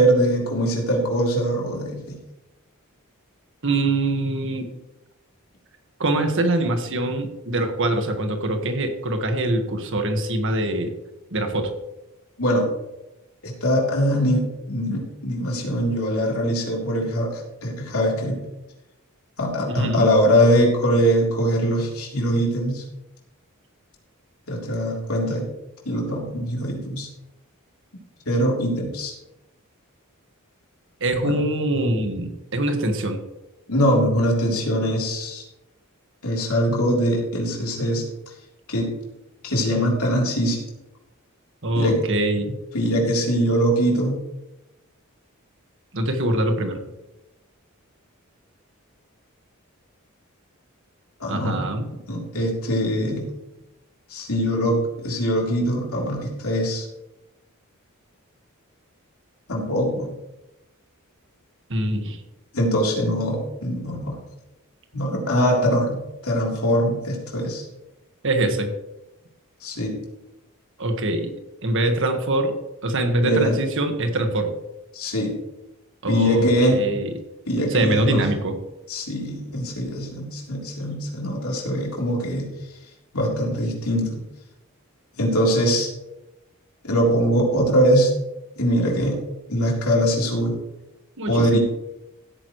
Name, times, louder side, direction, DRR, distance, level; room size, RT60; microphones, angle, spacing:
voice 1, 0.0-2.2 12.4-12.7 13.4-18.4 19.4-22.8 24.5-25.5 25.9-27.1 28.3-29.1 31.2-31.4 33.7-35.4 36.2-38.0 38.7-38.9 39.4-40.6 41.8-42.0 42.7-44.2 51.2-51.7 52.1-53.3 54.1-56.9 59.5-60.1 62.5-64.2 64.9-67.7 69.6-69.9 73.2-73.5 74.9-75.3 76.1-76.8 77.5-78.2 78.9-82.5 83.1-84.2 85.2-85.9 86.8-88.1 88.6-89.2 89.5-90.5 91.3-91.6, equal, 80° left, -2 dB, 3.5 m, -22 dB
voice 2, 3.6-4.7 6.0-10.9 11.3-11.7 19.7-20.1 31.0-33.2 41.6-42.5 45.9-46.8 51.3-51.9 61.7-62.2 68.2-68.7 70.8-71.3 71.6-72.5 72.8-74.5 76.0-77.1 77.7-78.6 91.2-91.6, right 1 dB, 60° right, 5 dB, 1.6 m, -23 dB
16.0 x 9.4 x 3.2 m, 0.95 s
head